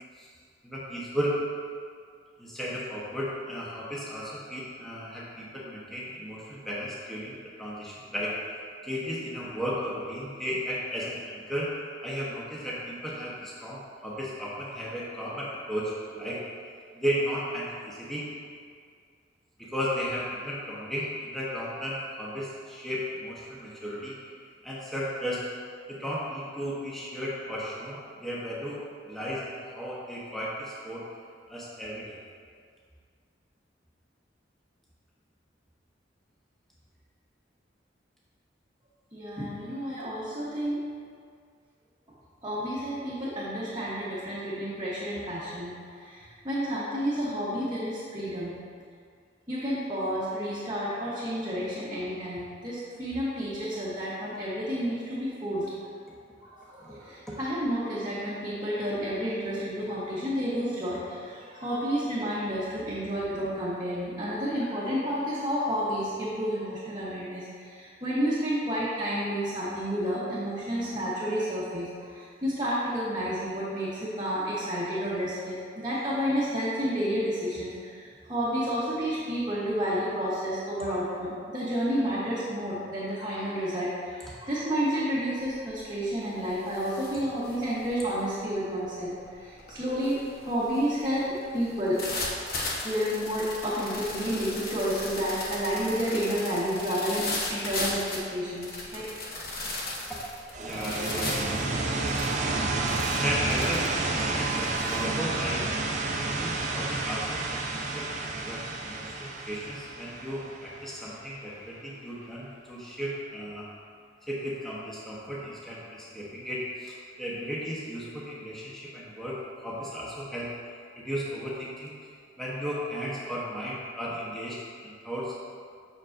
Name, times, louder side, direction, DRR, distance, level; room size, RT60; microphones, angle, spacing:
voice 1, 0.6-1.4 2.4-11.7 12.0-16.4 16.9-18.2 19.6-24.1 24.6-25.5 25.9-31.1 31.5-32.2 56.8-57.0 99.7-100.3 100.6-101.8 103.1-105.7 106.1-113.7 114.2-122.1 122.4-125.4, equal, ahead, -7 dB, 0.9 m, -35 dB
voice 2, 39.1-40.8 42.4-45.7 46.0-48.6 49.5-55.7 56.4-77.7 78.0-89.1 89.4-92.0 92.8-99.0, equal, 25° right, -9 dB, 0.9 m, -30 dB
sound 1, 85.4-85.8 86.1-105.1, left 2 dB, 55° left, 0.9 m, -37 dB
sound 2, 100.5-111.2, right 3 dB, 40° right, 0.5 m, -30 dB
7.3 x 6.1 x 2.5 m, 2.2 s
head